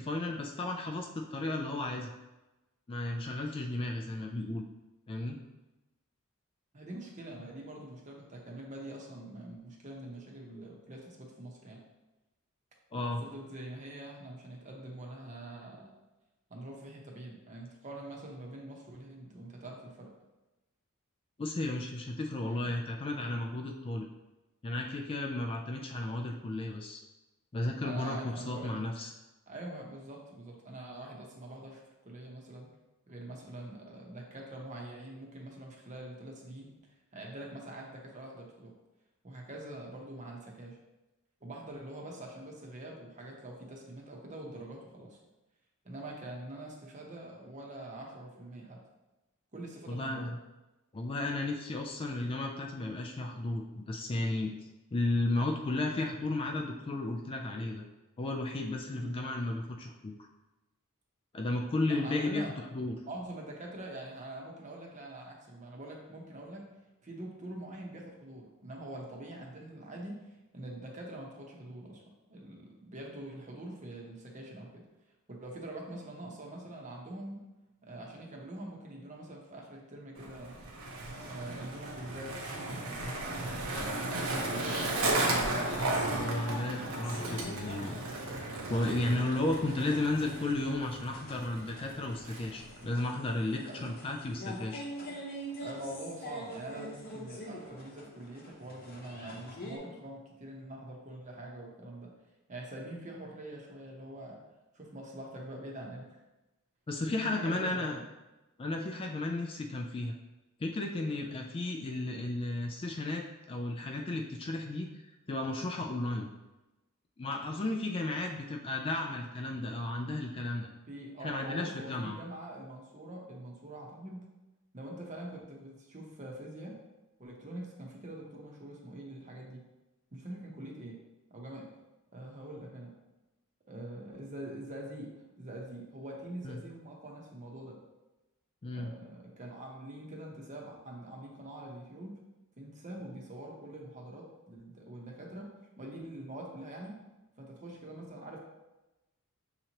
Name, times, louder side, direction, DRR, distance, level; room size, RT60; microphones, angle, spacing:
voice 1, 0.0-2.1 2.9-4.6 5.1-5.4 12.9-13.2 21.4-24.1 24.6-27.0 27.5-29.1 49.9-50.4 50.9-54.5 54.9-57.8 58.2-60.3 61.3-62.4 62.7-62.9 86.2-88.0 88.7-94.8 106.9-107.9 108.6-110.1 110.6-114.9 115.3-116.3 117.2-120.7 121.2-122.2 136.4-136.6 138.6-138.9, left 2 dB, 25° left, 2 dB, 0.3 m, -34 dB
voice 2, 6.7-11.8 12.9-15.9 16.5-20.1 22.4-22.7 27.8-28.7 29.5-32.7 33.1-36.7 37.1-38.7 39.2-40.8 41.4-45.2 45.8-48.8 49.5-50.3 58.9-59.1 61.9-62.5 63.1-66.7 67.0-72.0 72.3-74.9 75.3-77.4 77.8-80.6 81.3-82.5 82.8-84.6 93.7-93.9 95.6-102.1 102.5-104.4 104.7-106.2 107.0-108.0 111.2-111.5 120.9-124.2 124.7-126.8 127.2-129.6 130.1-131.0 131.3-131.7 132.1-132.9 133.7-135.1 135.4-137.8 138.7-142.2 142.6-145.5 145.8-147.0 147.4-148.4, right 1 dB, 35° right, -1 dB, 0.8 m, -44 dB
Skateboard, 80.2-92.9, right 2 dB, 75° right, 0.8 m, -35 dB
sound 1, 84.3-99.8, equal, 45° left, 0.8 m, -45 dB
6.3 x 2.9 x 2.9 m, 1.0 s
head